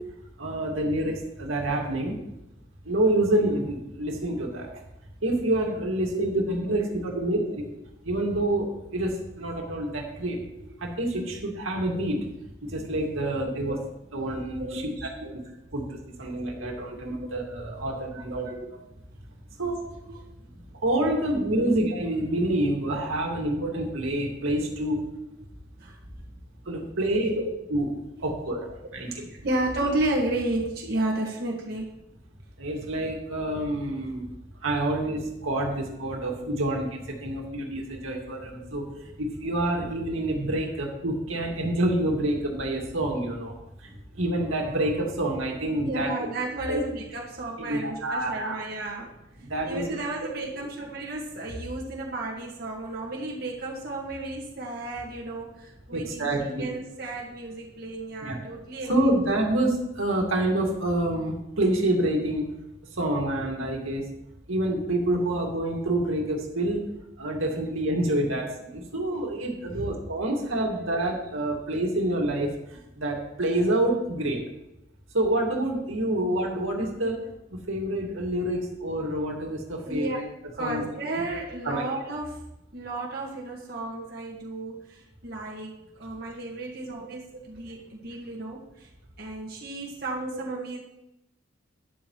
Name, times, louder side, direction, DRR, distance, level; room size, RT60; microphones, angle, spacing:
voice 1, 0.4-2.2 2.9-4.7 5.2-7.4 8.1-10.4 10.8-12.3 12.6-13.8 14.1-14.8 15.2-15.4 15.7-15.8 16.2-18.5 19.6-19.8 20.7-25.0 26.7-27.4 27.7-27.8 28.2-28.7 28.9-29.3 32.6-34.3 34.6-38.8 39.2-46.3 46.7-46.8 47.7-48.6 49.4-49.8 50.6-50.7 55.9-56.7 58.2-58.4 58.9-62.5 62.9-64.0 64.5-66.8 67.2-68.5 68.7-74.4 75.1-77.2 77.5-80.1 80.6-80.8 81.6-81.8 90.3-90.4, right 1 dB, 80° right, 0 dB, 2.2 m, -27 dB
voice 2, 13.0-13.3 13.7-13.8 14.6-15.3 15.7-15.8 16.6-16.8 17.9-18.0 18.2-18.8 20.1-20.3 21.6-21.7 25.8-26.0 27.3-27.4 28.6-31.9 34.8-34.9 35.7-35.8 36.2-36.3 37.4-37.7 38.3-38.4 38.9-39.1 39.7-39.9 40.7-40.8 45.8-49.1 49.6-59.2 68.3-68.4 69.6-69.9 70.3-70.8 71.1-71.2 71.5-72.1 79.9-80.2 80.6-82.4 82.7-88.9 89.2-90.8, right 2 dB, 50° right, -4 dB, 1.7 m, -33 dB
12.0 x 10.0 x 3.1 m, 0.87 s
head